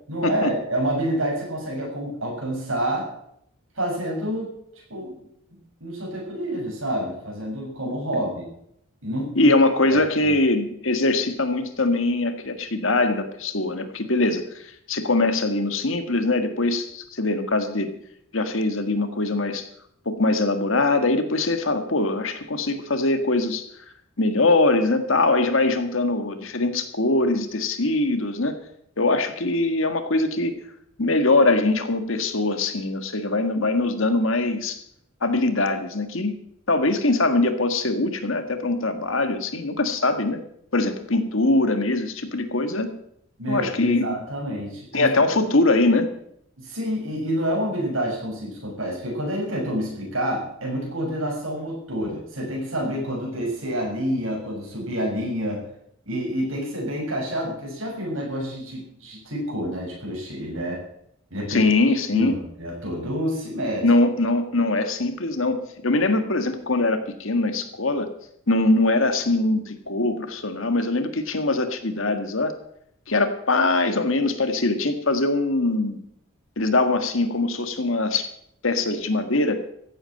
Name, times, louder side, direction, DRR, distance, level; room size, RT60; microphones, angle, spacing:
voice 1, 0.1-3.1 3.8-4.5 4.9-5.2 5.8-8.5 9.0-9.5 9.9-10.3 43.4-45.1 46.6-55.6 56.1-60.8 61.3-61.7 62.1-63.9, equal, 70° right, -1 dB, 7.2 m, -28 dB
voice 2, 9.4-14.4 14.9-17.9 18.3-19.7 20.1-23.7 24.2-28.6 29.0-30.6 31.0-34.8 35.2-36.4 36.7-40.4 40.7-42.9 43.5-44.1 44.9-46.1 61.5-62.4 63.8-68.1 68.5-72.5 73.1-76.0 76.6-78.3 78.6-79.5, left 2 dB, 70° left, 8 dB, 1.7 m, -22 dB
15.5 x 8.6 x 7.8 m, 0.72 s
head